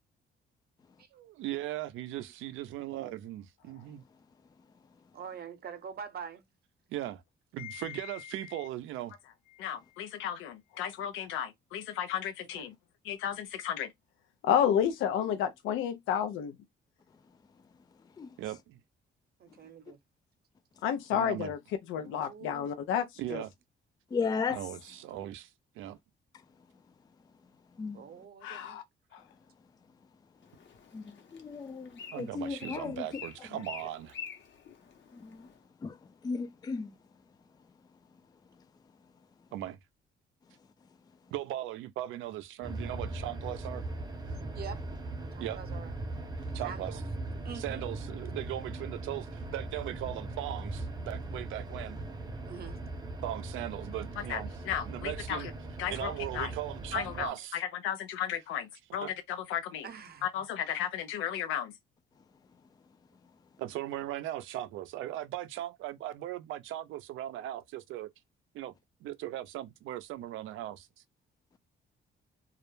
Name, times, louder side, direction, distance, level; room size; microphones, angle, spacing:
voice 1, 1.2-4.0 6.9-7.2 7.5-9.1 18.4-18.8 21.1-21.5 23.2-23.5 24.5-25.5 25.8-26.0 32.1-34.1 39.5-39.8 41.3-43.8 45.4-45.6 46.5-47.0 47.5-52.0 53.2-54.5 54.9-55.5 55.9-57.6 59.0-59.1 63.6-68.1 68.5-68.7 69.0-70.9, right 13 dB, 90° right, 0.5 m, -38 dB
voice 2, 5.1-6.4 12.5-12.7 19.4-20.0 21.9-22.7 27.9-28.8 44.5-44.8 45.3-45.9 46.6-47.0 47.4-47.9 52.4-52.8 59.8-60.3, right 7 dB, 50° right, 0.7 m, -44 dB
voice 3, 7.6-8.3 9.6-12.7 13.0-13.9 14.4-16.5 20.8-21.6 21.9-23.4 28.4-28.8 29.1-29.2 54.3-55.5 55.8-56.5 56.9-59.9 60.2-61.7, left 9 dB, 90° left, 0.5 m, -32 dB
voice 4, 24.1-24.6 27.8-28.0 30.9-31.9 32.2-33.1 35.1-35.5 35.8-36.0 36.2-36.9, left 5 dB, 20° left, 0.3 m, -34 dB
Bird, 30.4-35.6, left 6 dB, 65° left, 0.9 m, -48 dB
sound 1, 42.6-57.3, right 2 dB, 20° right, 0.7 m, -39 dB
2.4 x 2.0 x 3.0 m
cardioid pair, 90°, 20 cm